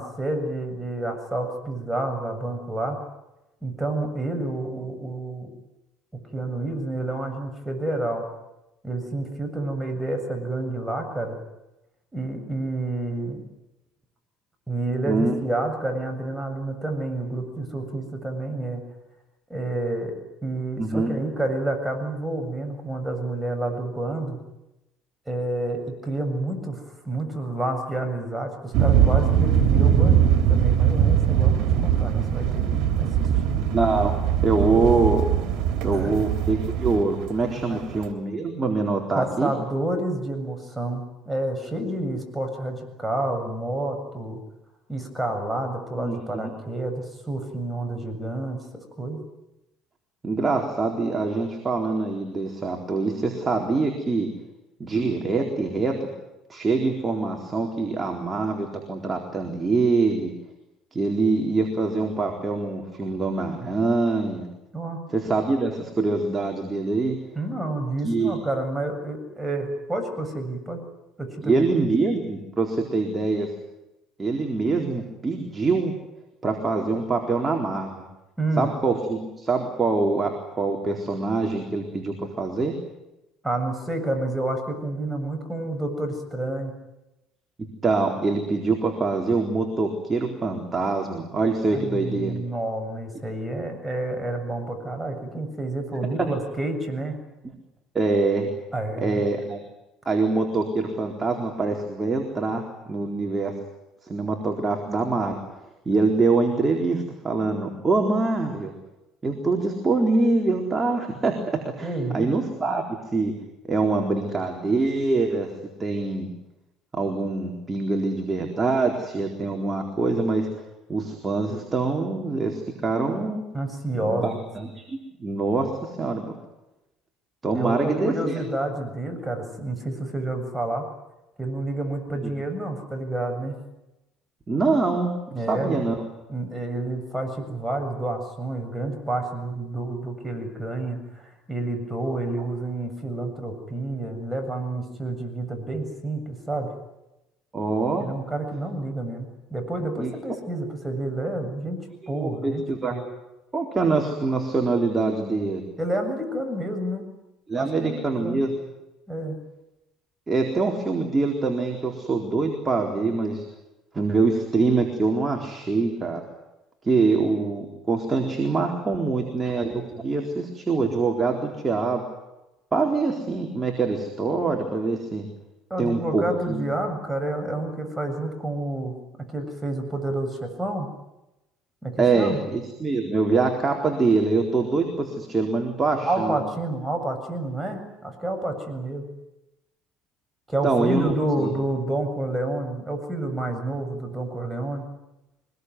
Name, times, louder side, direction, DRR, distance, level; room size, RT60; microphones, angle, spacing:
voice 1, 0.0-3.0 3.6-5.5 6.3-8.3 8.8-11.4 12.1-13.4 14.7-18.8 19.5-20.2 20.4-24.4 25.3-33.6 35.9-36.2 37.6-37.8 39.1-44.4 44.9-49.2 64.7-65.0 67.4-70.8 71.2-71.6 78.4-78.7 83.4-86.7 91.7-97.2 98.7-99.3 111.8-112.3 123.5-124.4 127.5-130.9 131.4-133.6 135.3-135.8 136.3-146.7 148.0-151.8 152.1-153.0 155.8-157.1 157.5-158.4 159.1-159.4 175.7-180.9 181.8-182.4 186.1-189.1 190.5-194.8, right 2 dB, 5° right, 4 dB, 7.5 m, -29 dB
voice 2, 15.1-15.4 20.8-21.1 33.7-34.1 34.4-35.2 35.8-39.5 46.0-46.5 50.2-54.3 54.8-56.1 56.5-60.3 60.9-64.5 65.1-67.2 68.0-68.3 71.4-73.5 74.2-75.9 76.4-78.1 78.6-82.8 87.8-92.3 96.2-96.3 97.9-98.5 99.0-99.6 100.1-102.6 102.9-103.5 104.1-105.4 105.9-108.7 109.2-113.3 113.7-115.5 115.8-116.3 116.9-120.5 120.9-123.4 124.0-126.3 127.4-128.4 134.5-135.1 135.4-136.0 147.5-148.1 150.0-150.1 152.2-152.9 153.5-155.6 157.5-158.5 160.3-163.4 163.9-166.2 166.8-172.0 172.7-175.3 175.8-176.6 182.0-186.4 190.6-191.5, right 3 dB, 20° right, 2 dB, 4.1 m, -24 dB
sound 1, 28.7-38.1, right 9 dB, 70° right, 3.6 m, -21 dB
25.0 x 21.5 x 9.7 m, 0.95 s
cardioid pair, 105°, 0 cm